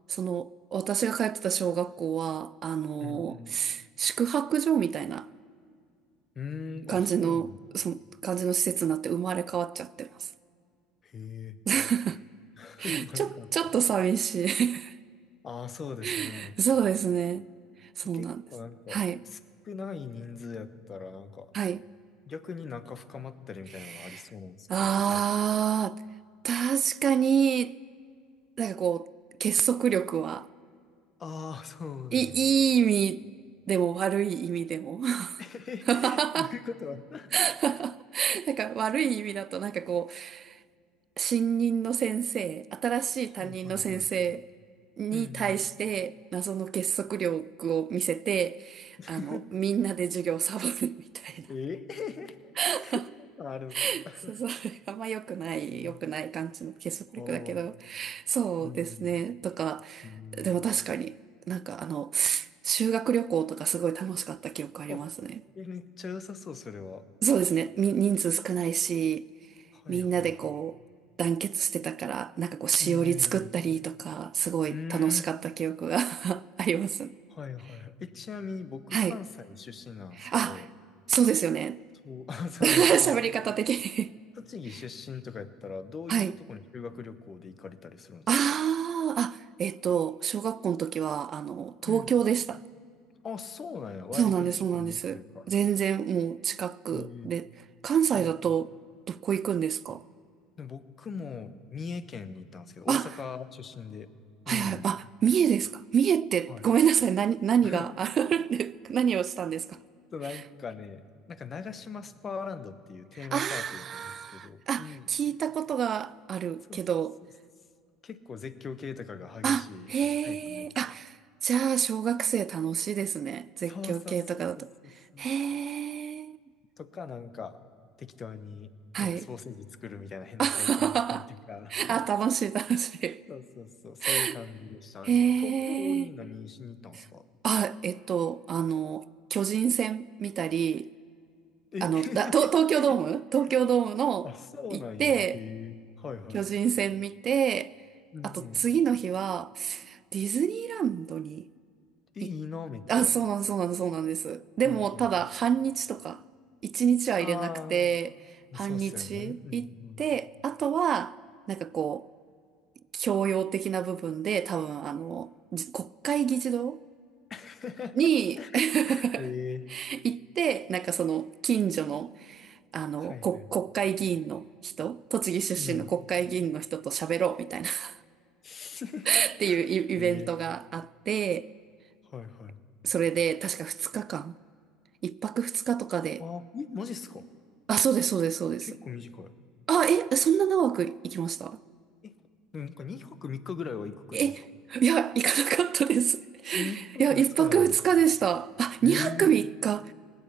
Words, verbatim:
その、私が通ってた小学校は、あうんうの、ん。宿泊所みたいなうーん、あ、感じの、そうなんだ。その感じの施設になって生まれ変わっちゃってます。へえ。生まちょ、れ変わっちょっと寂しい。ああ、そうですね。そうですね。そうな結んです。構なんかはい。少ない人数やったらなんかはい。逆に仲深まったりみたいなのがありそうなんですけど、ないですか？ああ、確かに、なんかこう、結束力は、ああー、そういい、なんですね。いい意味でも悪い意味でも。どういうことは？なんか悪い意味だとなんかこう、新任の先生、新しい担任の先はいはい。生うんうに対ん。して謎の結束力を見せて、あの、みんなで授業をサボるみたいな。えそんなんあるんですか？そうそう、あんま良くない、良くない感じの結束力だけど、おー。うそうですん。ね。とか、うでもん。確かになんかあの、修学旅行とかすごい楽しかった記憶ありあ、ますね。え、めっちゃ良さそう、それは。そうですね。み、人数少ないし、はいみんなではいはい。こう、団結してたから、なんかこう、うんしおり作ったりとか、すごうん。い楽しかったうーん。記憶があります。はいはいはい。え、ちなみに僕はい。関西出身なんですけあ、ど、そうですよね。そう、あ、そうなんですけ喋りど、方的に。栃木出身とかやったら、どうはい。いうとこに修学旅行で行かれたりするんですか？ああ、あ、えっと、小学校の時は、あの、東京うん。でした。あ、そうなんや。割そうなんです、そうと近なんです。めというか。全然もう近えー、くで、関西だはいはい。とどこ行くんですか？で僕も三重県に行ったんですけど、大あ、阪出身で。うはいはい。ん。あ、三重ですか？三重ってはい。ごめんなさい。何、何があるんで、何をしたんですか？となんかね、なんか長島スパーランドっていうテーマパークがあるんですけど、あ、に、聞いたことがあるそうそうそけど、う。結構絶叫系とかが激しあ、いタイプへえ、で。あ、じゃあ小学生楽しいですね。絶叫そうそうそう系とかだと。そうそうそう。へえ、とか、なんか、適当になんかソーはい。セージ作るみたいな変な体験やったりとか。あ、楽しい楽しそうい。そうそう、そういう感じでしたへね。東京にえ。何しに行ったんですか？あ、えっと、あの、巨人戦見たり、あの、だ、とえ 東京ドーム東京ドームあ、の行っそうなんや。へて、え。はいはい。巨人戦見て、うんあとうん。次の日はディズニーランドにえ、いいな、めっちあ、ゃ。そうなんです、そうなんです、そうなんです。でうんうも、ただ、ん。半日とか、一日は入れなくあて、あ、そう半っすよね。うん日行っうん。て、あとは、なんかこう、教養的な部分で、多分、あの、じ国会議事堂に へえ。行って、なんかその、近所の、あの、はいはい。こ国会議員の人、栃木出身のうん。国会議員の人と喋ろうみたいなっていうイイベントええ。があって、はいはい。それで確かふつかかん、いっぱくふつかとかで、あ、え、マジっすか？あ、そうです、そうです、そうです。結構短い。あ、え、そんな長く行きました？え、なんかにはくみっかぐらいは行くくないですか？え、いや、行かなかったです。え、いや、いっぱくふつかいっぱくふつかでした。あ、へにはくえ。みっか。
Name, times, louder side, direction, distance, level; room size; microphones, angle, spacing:
voice 1, 0.1-5.3 6.9-10.3 11.7-12.2 12.8-15.0 16.0-17.5 18.0-18.4 18.9-19.2 21.5-21.8 23.8-24.2 24.7-26.0 26.4-27.7 28.6-29.1 29.4-30.5 32.1-33.2 33.7-35.4 35.9-36.5 37.3-40.6 41.2-44.5 45.0-51.5 52.6-53.0 53.7-61.1 61.5-65.1 67.2-69.3 69.9-70.8 71.2-77.1 78.9-79.2 80.2-80.7 81.1-81.8 82.6-84.1 86.1-86.3 88.3-92.6 94.1-95.2 95.5-97.5 97.8-98.7 99.1-100.0 102.9-103.1 104.5-109.8 113.3-117.2 119.4-121.2 121.4-124.7 125.2-126.4 128.9-129.3 130.4-131.3 131.7-133.2 134.0-134.4 135.0-136.1 136.9-137.1 137.4-139.1 139.3-140.9 141.8-144.3 144.7-145.4 146.3-147.7 148.2-151.5 152.2-152.3 152.9-156.2 156.6-158.1 158.5-161.2 161.5-162.1 162.9-166.8 168.0-169.3 169.7-178.0 179.1-181.5 182.8-184.3 185.0-186.2 187.7-188.7 189.7-191.6 194.1-194.4 194.7-199.9, right 8 dB, 45° right, 0.3 m, -28 dB
voice 2, 3.0-3.6 6.4-7.6 11.0-11.6 12.6-13.5 15.4-16.5 18.1-19.4 19.6-21.5 22.3-25.2 31.2-32.4 35.4-37.3 37.7-37.8 43.4-44.1 45.1-45.6 49.0-49.4 51.5-54.3 55.7-56.0 57.2-57.6 58.6-59.1 60.0-60.5 64.9-65.1 65.6-67.1 69.7-70.5 72.8-73.5 74.7-75.3 77.3-80.7 82.0-83.1 84.5-88.5 91.8-92.1 93.2-95.5 96.9-97.3 98.1-98.3 100.6-104.1 104.5-105.0 106.5-106.7 107.6-107.9 110.1-111.0 111.3-115.1 116.7-116.8 118.0-119.9 120.2-120.9 123.7-125.3 126.8-127.6 128.0-128.7 129.0-131.2 131.5-132.0 133.3-135.1 135.4-137.2 141.7-142.5 142.9-143.0 144.2-146.5 148.1-148.6 152.1-153.1 154.6-155.3 157.2-157.9 158.5-160.1 167.3-168.1 168.4-169.6 173.0-173.5 175.6-175.9 178.4-180.3 182.1-182.6 186.2-187.2 188.6-189.3 192.0-192.1 192.5-194.3 196.5-197.7 198.8-199.3, left 5 dB, 35° left, 0.9 m, -40 dB
19.0 x 8.1 x 8.3 m
hypercardioid pair, 80°, 0 cm